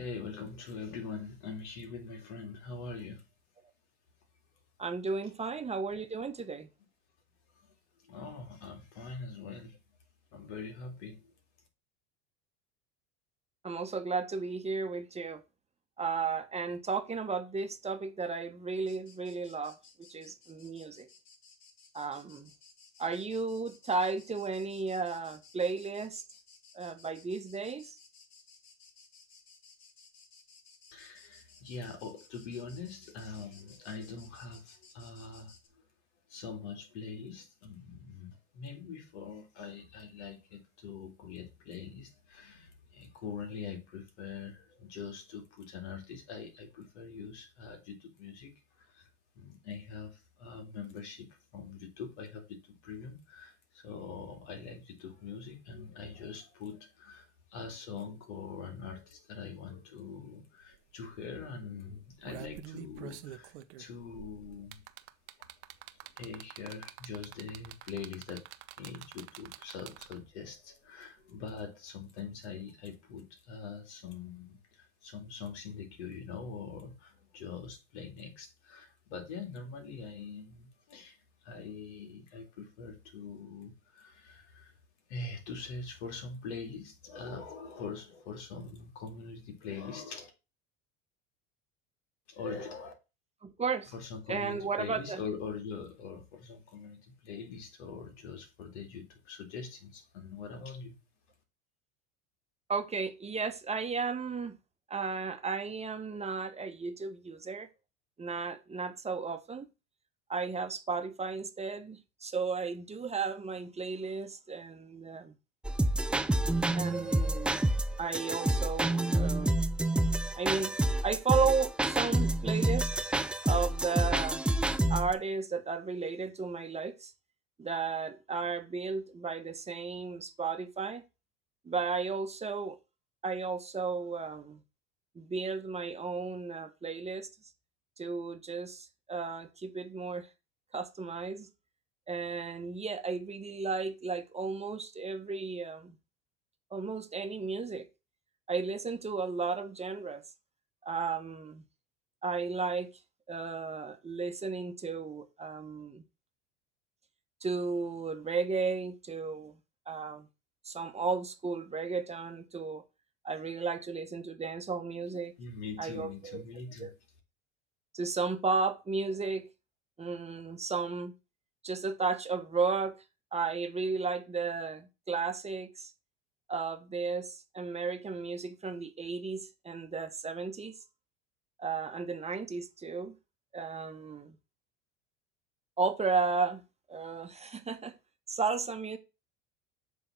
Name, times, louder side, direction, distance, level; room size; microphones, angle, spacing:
voice 1, 0.0-3.2 6.4-6.5 8.0-9.8 10.3-11.3 30.9-35.5 36.3-48.5 48.8-49.1 49.4-51.3 51.5-64.8 66.2-68.4 68.8-81.2 81.4-84.7 85.1-90.3 92.3-92.9 93.9-101.0 165.4-166.9, left 5 dB, 80° left, 2.3 m, -43 dB
voice 2, 4.8-6.7 13.6-15.4 16.0-21.1 21.9-22.5 23.0-26.2 26.7-28.0 93.4-93.9 94.3-95.2 102.7-104.6 104.9-107.7 108.2-109.7 110.3-115.3 116.7-117.6 118.0-119.6 120.4-120.8 121.0-123.1 123.4-124.4 124.9-127.1 127.6-131.0 131.7-132.8 133.2-134.6 135.1-137.3 138.0-140.3 140.7-141.5 142.1-146.0 146.7-147.9 148.5-150.2 150.8-151.6 152.2-152.9 153.3-156.0 157.4-159.5 159.9-160.3 160.6-162.8 163.2-165.3 165.8-166.4 166.8-166.9 167.9-169.4 170.0-171.1 171.6-173.0 173.3-175.9 176.5-180.7 181.6-183.1 183.5-184.4 185.8-186.6 186.9-187.9 188.3-189.0, right 4 dB, 20° right, 1.0 m, -34 dB
sound 1, 18.9-35.7, left 4 dB, 50° left, 5.4 m, -59 dB
sound 2, 60.7-60.8 61.1-61.4 61.9-70.4 71.6-71.7, right 13 dB, 80° right, 0.8 m, -47 dB
sound 3, 115.6-125.1, right 1 dB, 5° right, 0.4 m, -28 dB
7.6 x 3.6 x 5.9 m
hypercardioid pair, 95°, 34 cm